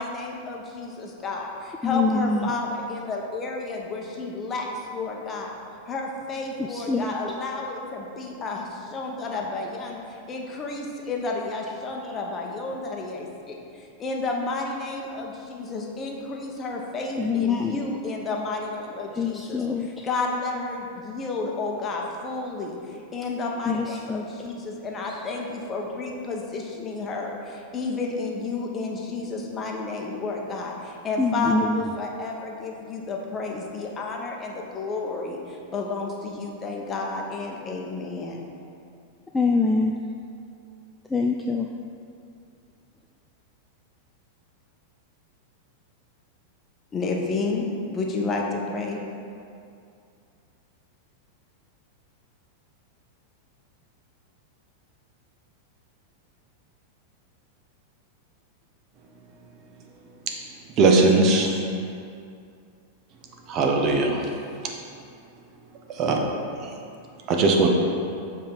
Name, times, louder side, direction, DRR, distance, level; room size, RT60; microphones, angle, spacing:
voice 1, 0.0-5.5 5.9-19.6 20.0-38.5 46.9-49.0 61.1-61.5, left 3 dB, 30° left, 0 dB, 0.9 m, -31 dB
voice 2, 1.8-2.5 6.6-7.1 17.2-17.8 19.1-20.0 23.6-24.2 25.0-25.2 31.2-31.7 39.3-39.9 41.1-41.7, left 4 dB, 10° left, 2 dB, 0.3 m, -25 dB
voice 3, 60.8-61.5 63.5-64.2 65.9-66.2 67.3-67.7, right 3 dB, 40° right, 2 dB, 0.9 m, -19 dB
7.2 x 3.6 x 4.5 m, 2.5 s
hypercardioid pair, 110°, 0 cm